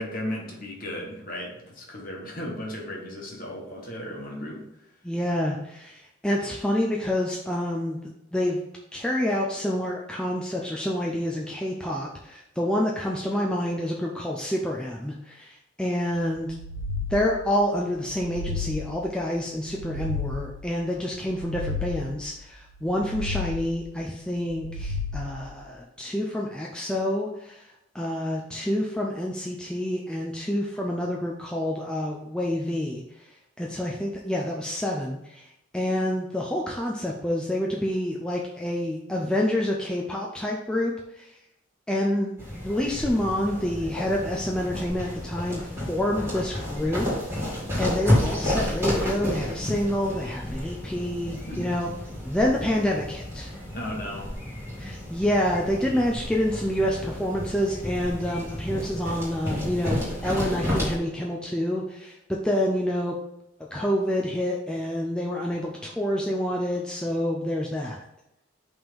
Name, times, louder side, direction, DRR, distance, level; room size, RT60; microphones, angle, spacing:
voice 1, 0.0-4.6 51.5-51.7 53.7-54.3, left 1 dB, 40° left, -2 dB, 1.5 m, -35 dB
voice 2, 5.0-8.0 8.3-8.6 8.9-16.5 17.1-33.0 33.6-35.5 35.7-41.3 41.9-47.1 47.8-51.9 52.2-53.5 54.8-62.2 62.4-63.2 63.7-68.0, left 1 dB, 5° left, -2 dB, 0.5 m, -28 dB
sound 1, 16.4-17.5 18.0-19.1 19.6-20.7 21.2-22.3 22.8-23.9 24.4-25.5, left 3 dB, 70° right, 0.9 m, -33 dB
sound 2, 42.4-61.0, left 1 dB, 10° right, 2.3 m, -31 dB
5.7 x 3.6 x 5.2 m, 0.82 s
head